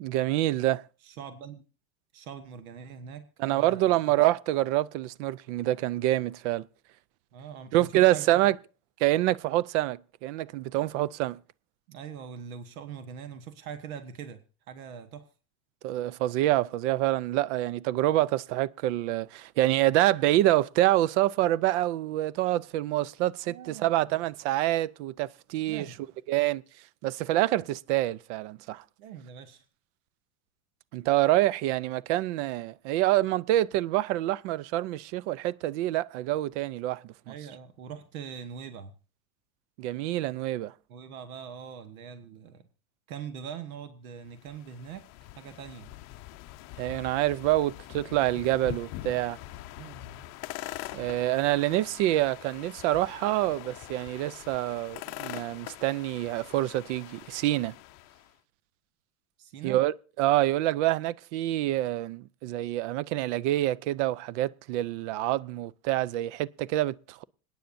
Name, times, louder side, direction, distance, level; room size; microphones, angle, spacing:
voice 1, 0.0-0.8 3.4-6.7 7.7-8.5 9.0-11.4 15.8-25.9 26.3-26.6 27.0-28.8 30.9-37.3 39.8-40.7 46.8-49.4 50.9-57.8 59.6-67.2, right 15 dB, 60° right, 0.5 m, -26 dB
voice 2, 1.0-1.6 2.1-4.2 7.3-8.5 10.8-10.9 11.9-14.4 14.7-15.3 23.5-24.0 25.7-26.0 29.0-29.6 37.3-38.9 40.9-42.7 43.1-45.0 45.4-45.9 49.8-50.3 59.4-59.8, right 7 dB, 85° right, 1.3 m, -42 dB
sound 1, 44.3-58.3, left 16 dB, 40° left, 0.6 m, -43 dB
26.5 x 9.2 x 2.6 m
supercardioid pair, 135°, 41 cm